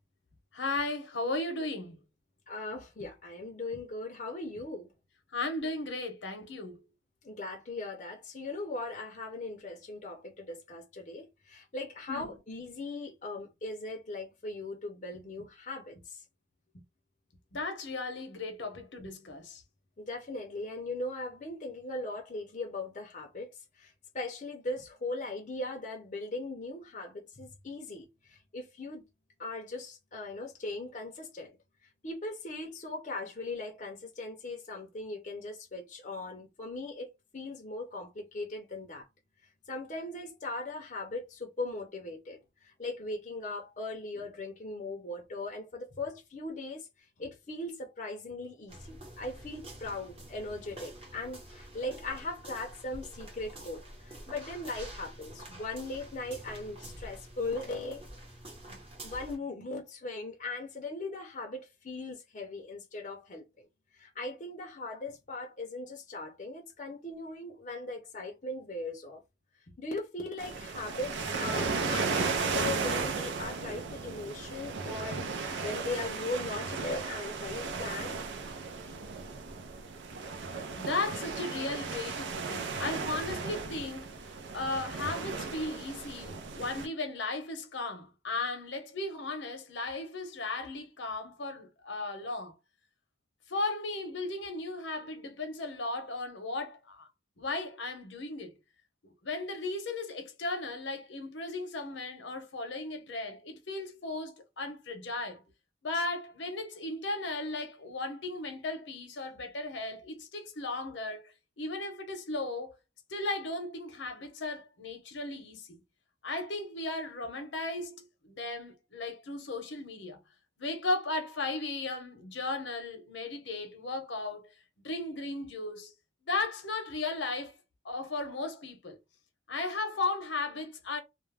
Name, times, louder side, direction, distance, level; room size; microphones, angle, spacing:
voice 1, 0.5-2.0 5.3-6.8 12.1-12.4 17.5-19.6 80.7-92.5 93.5-97.1 97.4-98.5 99.0-105.4 105.8-112.7 113.1-115.8 116.2-120.2 120.6-124.5 124.8-125.9 126.3-127.5 127.8-129.0 129.5-131.0, left 2 dB, 75° left, 0.7 m, -36 dB
voice 2, 2.5-4.9 7.2-16.2 20.0-29.0 29.4-31.6 32.0-39.1 39.7-46.9 47.2-58.0 58.7-63.7 63.9-69.2 69.8-78.2, left 2 dB, 40° left, 0.5 m, -39 dB
sound 1, 48.7-59.4, right 1 dB, 30° right, 1.0 m, -48 dB
sound 2, 70.4-86.9, right 4 dB, 75° right, 0.5 m, -35 dB
2.4 x 2.0 x 3.1 m
head